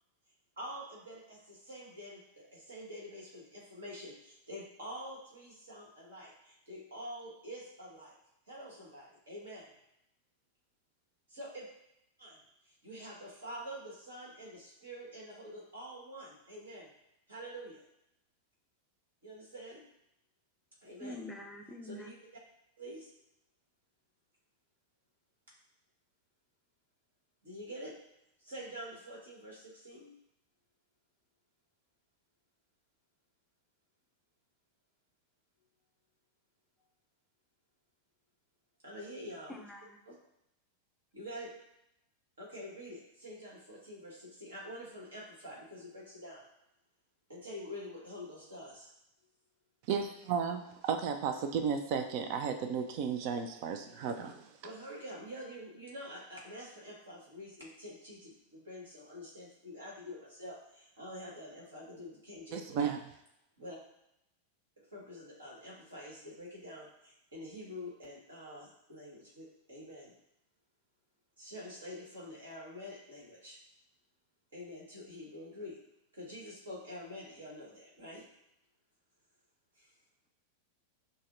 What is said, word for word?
all have been at the same data, same database with information. They all three sound alike. They all is alike. Hello, somebody. Amen. So if you have the Father, the Son, and the Spirit, and the Holy Ghost, all one. Amen. Hallelujah. You understand? Amen. Amen. So do you get that, please? Did you get it? Saint John fourteen, verse sixteen. I don't hear y'all. You got it? Okay, read it. Saint John fourteen, verse sixteen. I want it from the Amplified because it breaks it down and tell you really what the Holy Ghost does. Yes, ma'am. Okay, Apostle, give me a second. I had the New King James first. Hold on. Well, hurry up. You know, you, you know I, I asked for Amplified for a reason to teach you to bring some understanding for you. I can do it myself. I don't have to Amplify. I can do it with the King James. Yes, ma'am. But the purpose of the uh, Amplify is to break it down in the Hebrew and uh, language. With, amen. Translated from the Aramaic language. Amen. To Hebrew and Greek. Because Jesus spoke Aramaic. Y'all know that, right?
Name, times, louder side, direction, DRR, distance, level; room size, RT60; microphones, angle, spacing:
voice 1, 0.6-8.1 8.5-9.7 11.3-11.7 12.2-12.4 12.6-16.9 17.3-17.8 19.2-19.8 20.8-21.2 21.8-22.1 22.8-23.1 27.4-27.9 28.4-30.1 38.8-39.6 40.0-40.2 41.1-41.5 42.4-46.4 47.3-48.9 54.6-62.9 63.6-63.8 64.9-70.1 71.4-73.6 74.5-75.8 76.1-78.2 79.8-79.9, equal, 70° right, -4 dB, 1.4 m, -47 dB
voice 2, 21.0-22.1 39.5-40.0, left 1 dB, 10° left, 2 dB, 0.5 m, -45 dB
voice 3, 49.9-54.5 62.5-63.0, right 6 dB, 45° right, 6 dB, 0.4 m, -34 dB
6.2 x 2.1 x 2.5 m, 0.82 s
figure-of-eight pair, 90°, 0 cm